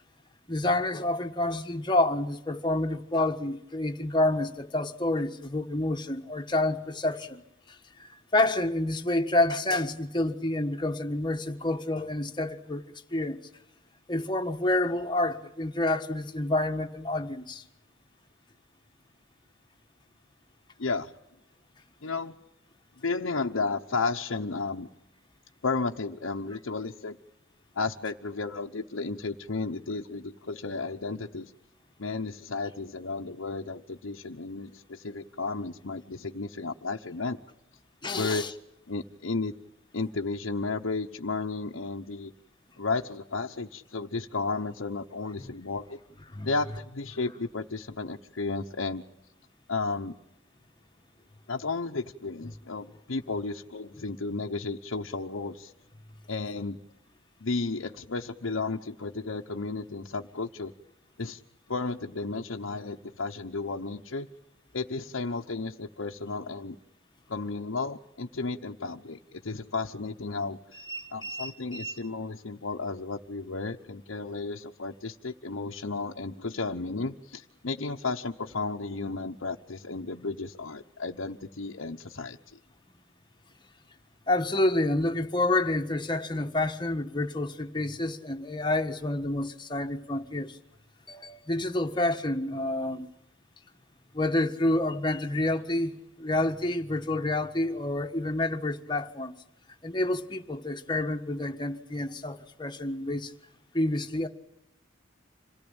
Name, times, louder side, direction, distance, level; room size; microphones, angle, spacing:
voice 1, 0.5-7.4 7.7-12.8 13.1-13.4 14.1-17.6 38.0-38.5 45.4-45.5 46.3-46.5 70.7-71.9 84.3-90.6 91.1-93.1 94.1-99.3 99.8-103.3 103.7-104.3, left 2 dB, 20° left, 1.5 m, -28 dB
voice 2, 20.8-21.1 22.0-22.3 23.0-24.9 25.6-27.2 27.7-31.5 32.0-37.4 38.2-38.5 38.9-39.5 39.9-42.3 42.8-46.0 46.4-49.0 49.7-50.2 51.5-55.7 56.3-56.8 57.4-60.7 61.2-61.4 61.7-64.3 64.7-66.7 67.3-70.8 71.1-82.4, left 3 dB, 75° left, 1.0 m, -33 dB
27.0 x 17.5 x 8.8 m
head